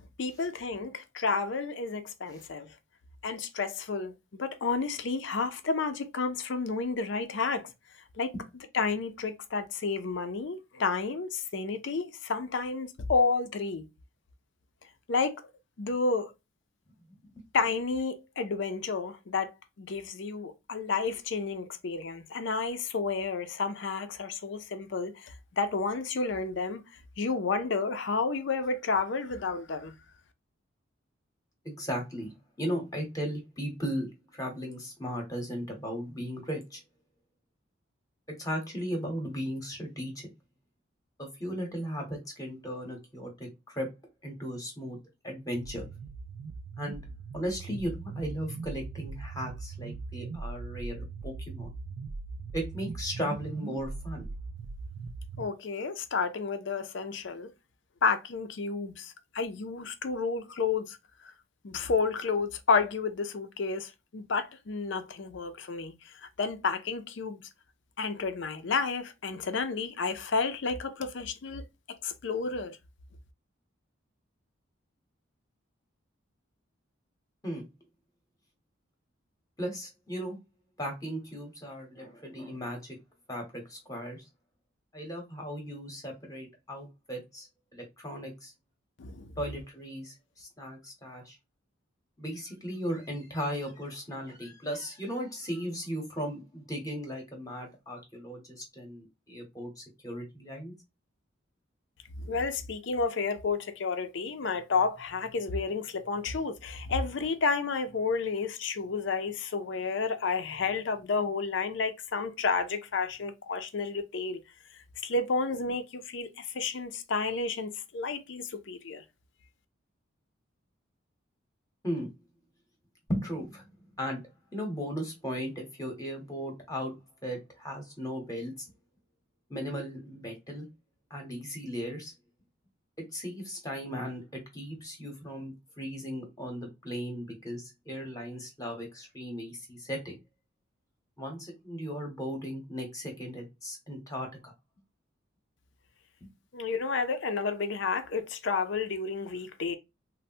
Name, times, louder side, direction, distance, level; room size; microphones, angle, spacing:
voice 1, 0.0-2.7 3.2-7.6 8.2-8.3 8.7-13.8 15.1-15.4 15.8-16.3 17.5-26.8 27.2-29.9 55.4-57.5 58.0-61.0 61.6-65.9 66.4-67.4 68.0-71.6 72.0-72.8 89.0-89.3 102.2-114.4 115.0-119.0 146.5-149.7, left 4 dB, 65° left, 0.5 m, -31 dB
voice 2, 31.6-36.8 38.3-40.1 41.2-43.9 44.2-45.0 45.2-45.9 46.8-51.7 52.5-54.3 77.4-77.6 79.6-80.4 80.8-83.0 83.3-84.2 84.9-88.5 89.4-91.3 92.2-100.7 121.8-122.1 123.1-123.7 124.0-124.2 124.5-126.9 127.2-128.7 129.5-130.7 131.1-132.1 133.1-140.1 141.2-144.5, equal, 15° left, 0.9 m, -36 dB
sound 1, 45.5-55.4, right 3 dB, 60° right, 0.3 m, -40 dB
3.2 x 2.1 x 2.6 m
head